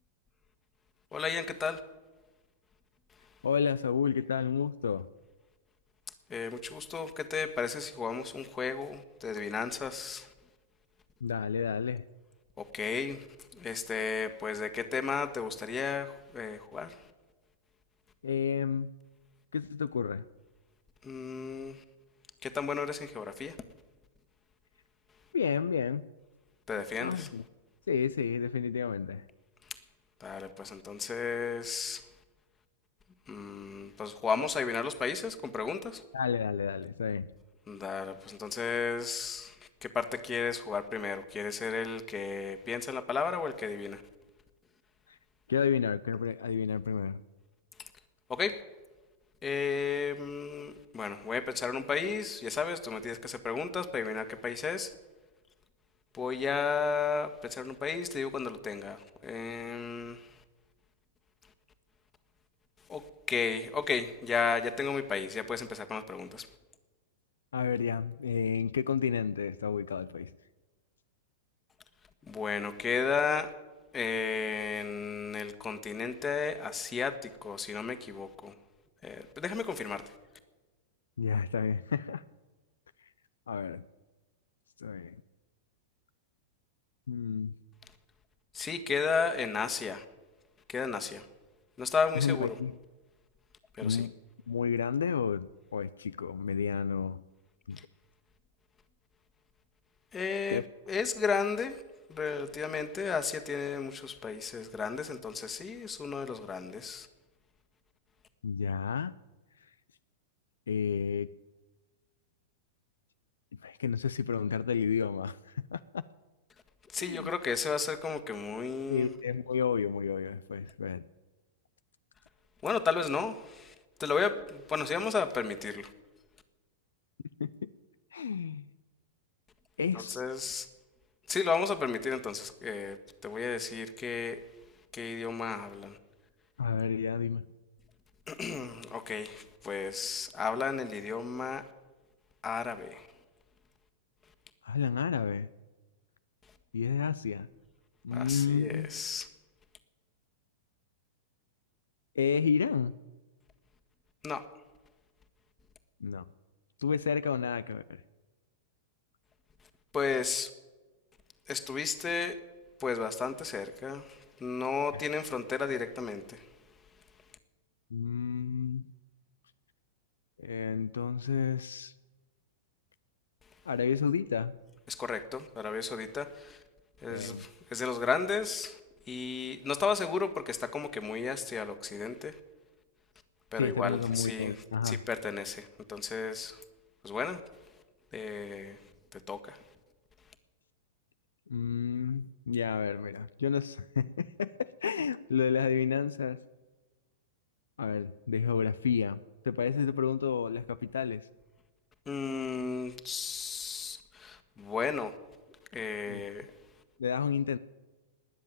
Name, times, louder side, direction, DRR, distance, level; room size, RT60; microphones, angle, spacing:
voice 1, 1.1-1.8 6.3-10.3 12.6-13.3 13.5-17.0 21.0-21.8 22.4-23.6 26.7-27.3 30.2-32.1 33.3-36.0 37.7-44.0 47.8-47.9 48.3-48.6 49.4-54.9 56.1-60.4 62.9-66.5 72.3-73.5 73.9-78.5 79.0-80.1 88.5-90.0 90.7-91.3 91.8-92.6 93.8-94.1 97.8-97.9 100.1-101.8 102.1-107.1 116.9-119.1 122.6-125.9 129.9-130.7 131.3-133.0 133.2-134.4 134.9-136.0 138.3-141.7 142.4-143.1 148.1-149.3 154.2-154.4 159.9-160.5 161.5-162.4 162.8-166.5 174.9-176.6 177.0-178.8 179.1-182.4 183.5-186.6 187.0-187.4 188.1-188.8 189.1-189.6 202.1-205.1 205.7-206.5, left 5 dB, 20° left, 8 dB, 1.6 m, -34 dB
voice 2, 3.4-5.1 11.2-12.0 18.2-18.9 19.5-20.2 25.3-26.0 27.0-27.4 27.9-29.3 36.1-37.3 45.1-45.2 45.5-47.2 67.5-70.3 81.2-82.2 83.5-83.8 84.8-85.2 87.1-87.5 92.1-92.7 93.8-94.1 94.5-97.2 97.7-97.8 100.5-100.6 108.4-109.2 110.7-111.3 113.6-116.0 117.0-117.3 118.9-121.0 127.4-127.7 128.1-128.7 129.8-130.2 136.6-137.4 144.6-145.5 146.7-147.5 148.0-148.9 152.2-152.9 156.0-156.2 156.8-158.0 167.9-168.8 170.4-171.9 173.7-174.6 177.1-177.5 183.6-185.0 191.5-196.4 197.8-201.3 206.1-206.2 207.0-207.6, left 7 dB, 80° left, 17 dB, 0.4 m, -31 dB
20.5 x 7.5 x 9.0 m, 1.2 s
hypercardioid pair, 105°, 0 cm